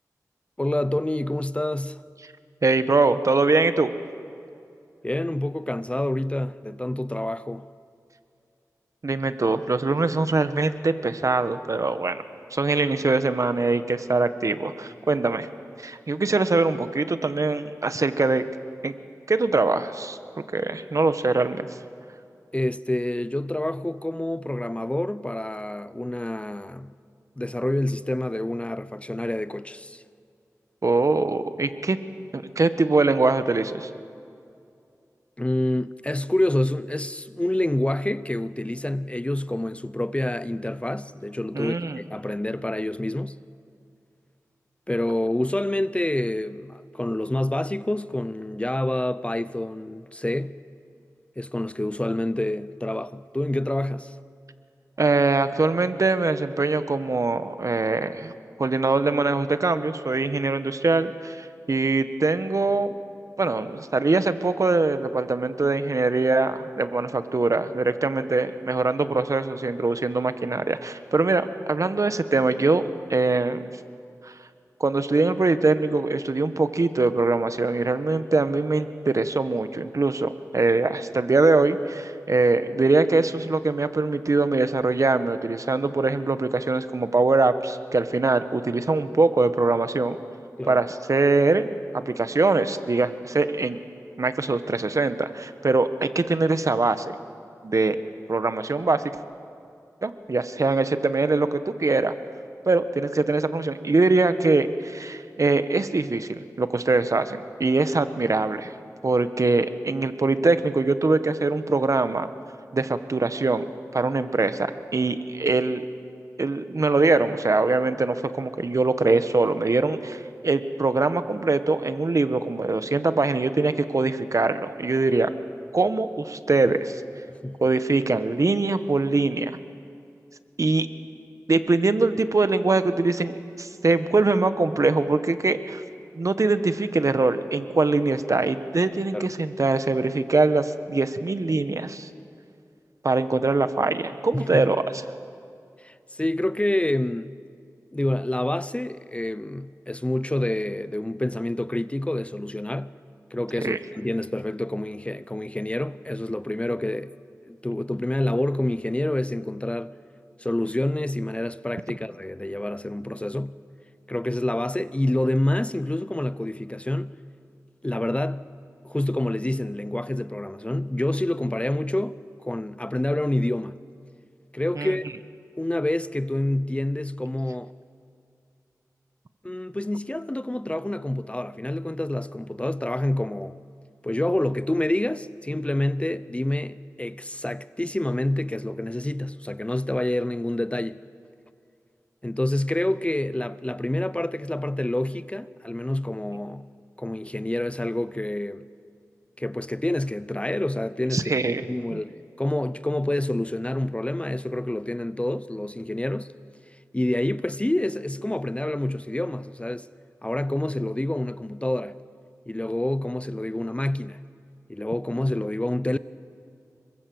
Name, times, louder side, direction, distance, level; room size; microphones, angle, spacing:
voice 1, 0.6-2.0 5.0-7.7 22.5-26.9 27.4-30.0 35.4-43.4 44.9-50.5 51.4-54.2 90.6-90.8 127.3-127.6 139.1-139.3 144.3-144.7 145.8-147.3 147.9-152.9 153.3-157.1 157.4-159.9 160.4-163.5 164.1-167.1 167.8-168.5 168.8-173.8 174.5-175.1 175.6-177.7 179.4-183.6 184.0-191.0 192.2-196.6 197.0-198.6 199.4-201.2 201.7-206.3 206.9-209.9 210.2-212.0 212.5-214.2 214.7-216.0, left 1 dB, 20° left, 0.7 m, -27 dB
voice 2, 2.6-3.9 9.0-12.2 12.5-15.5 15.8-18.4 18.8-18.9 19.3-20.2 20.5-21.7 30.8-32.0 32.3-33.9 41.5-42.0 55.0-58.3 58.6-62.9 63.4-73.7 74.2-74.3 74.8-90.2 90.7-93.8 94.2-97.1 97.6-98.0 98.3-99.0 100.0-102.1 102.7-108.7 109.0-112.3 112.7-113.6 113.9-114.7 114.9-115.8 116.4-125.3 125.7-127.0 127.6-129.6 130.6-130.9 131.5-135.8 136.2-142.1 143.0-145.0 153.6-153.8 174.7-174.9 201.1-201.6 201.9-202.0, right 3 dB, 55° right, 1.2 m, -23 dB
26.5 x 23.0 x 7.9 m
wide cardioid pair, 55°, 6 cm